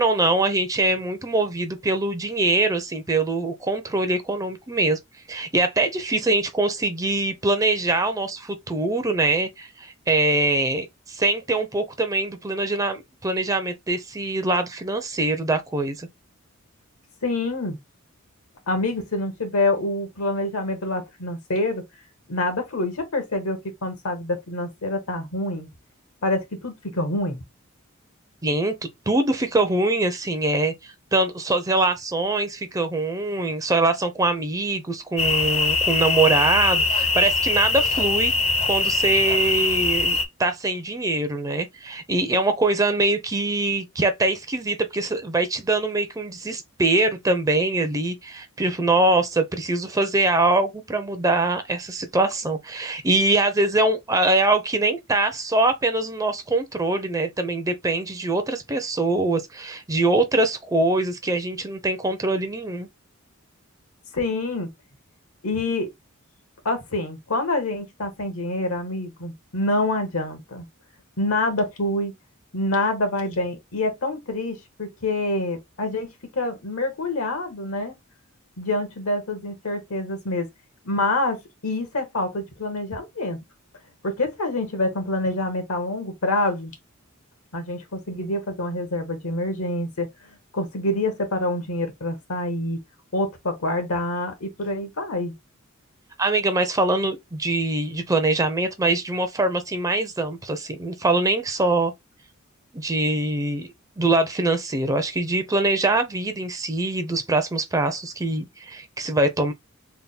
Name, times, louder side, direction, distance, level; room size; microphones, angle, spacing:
voice 1, 0.0-5.0 5.3-16.1 28.4-62.9 96.2-101.9 102.7-103.7 104.0-109.5, right 2 dB, 15° right, 0.5 m, -23 dB
voice 2, 17.2-17.8 18.7-21.8 22.3-25.7 26.2-27.4 64.1-64.7 65.4-65.9 66.6-70.6 71.2-72.1 72.5-77.9 78.6-80.5 80.8-81.4 81.6-83.4 84.0-86.7 87.5-90.1 90.5-92.8 93.1-95.3, left 2 dB, 80° left, 1.2 m, -26 dB
sound 1, 35.2-40.2, left 3 dB, 30° left, 0.6 m, -22 dB
3.5 x 2.1 x 4.0 m
head